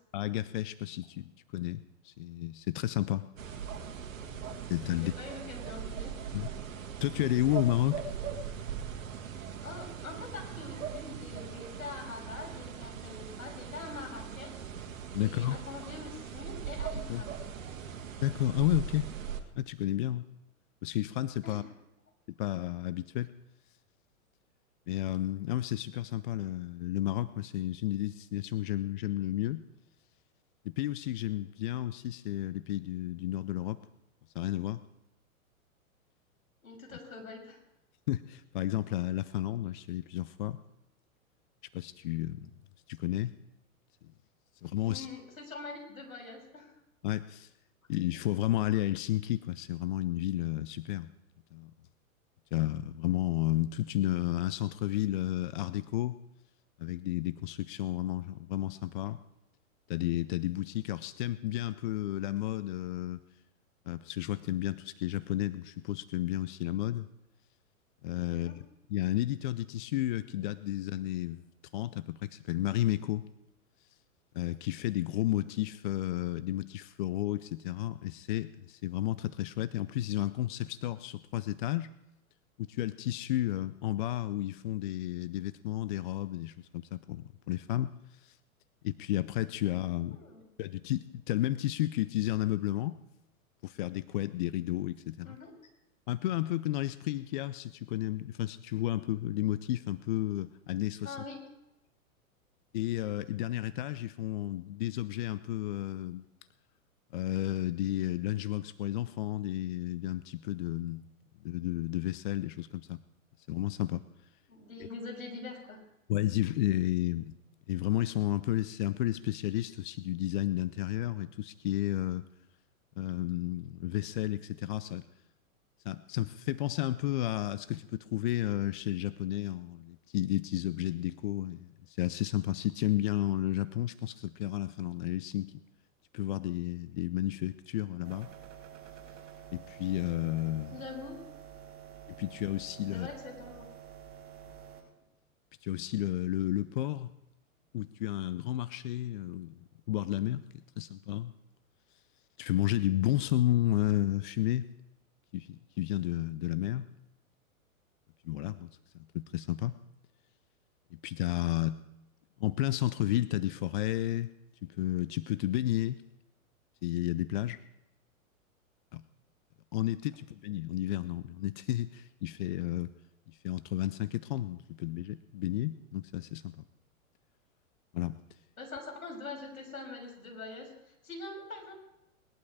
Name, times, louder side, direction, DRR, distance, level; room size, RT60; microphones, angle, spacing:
voice 1, 0.1-3.5 4.5-5.1 6.3-6.5 7.0-8.0 15.1-15.6 17.1-17.2 18.2-19.1 19.5-20.2 20.8-21.6 22.4-23.3 24.9-29.6 30.6-33.8 34.3-34.8 38.1-40.6 41.7-42.5 42.9-43.3 44.6-45.1 47.0-47.5 47.9-51.1 51.5-51.7 52.5-56.1 56.8-59.2 59.9-63.2 63.9-67.1 68.0-68.6 68.9-71.4 71.7-73.3 74.3-81.9 82.6-87.9 88.2-88.4 88.8-90.2 90.6-93.0 93.6-95.4 96.1-101.2 102.7-106.2 107.1-111.0 111.4-113.0 113.5-114.0 116.1-117.4 117.7-122.2 123.0-125.0 125.9-135.5 136.1-138.3 139.5-140.7 142.2-143.1 145.6-147.1 147.7-150.4 150.8-151.3 152.4-154.7 155.3-156.9 158.2-159.8 160.9-161.8 162.4-164.3 164.6-166.0 166.8-167.6 168.9-169.0 169.7-172.9 173.3-176.6 177.9-178.2, left 14 dB, 35° left, 16 dB, 0.5 m, -32 dB
sound 1, 3.4-19.4, right 7 dB, 65° right, 2.0 m, -40 dB
voice 2, 4.9-6.3 9.6-14.7 15.2-17.3 21.4-21.6 36.6-37.6 44.8-46.7 68.3-68.5 89.6-89.7 90.1-90.5 95.2-95.5 101.0-101.4 114.5-115.8 140.7-141.2 142.9-143.7 178.6-181.7, left 3 dB, 70° left, 0 dB, 6.4 m, -44 dB
sound 2, 138.0-144.8, right 9 dB, 45° right, 5.8 m, -49 dB
20.0 x 11.5 x 4.8 m, 0.90 s
figure-of-eight pair, 110°, 42 cm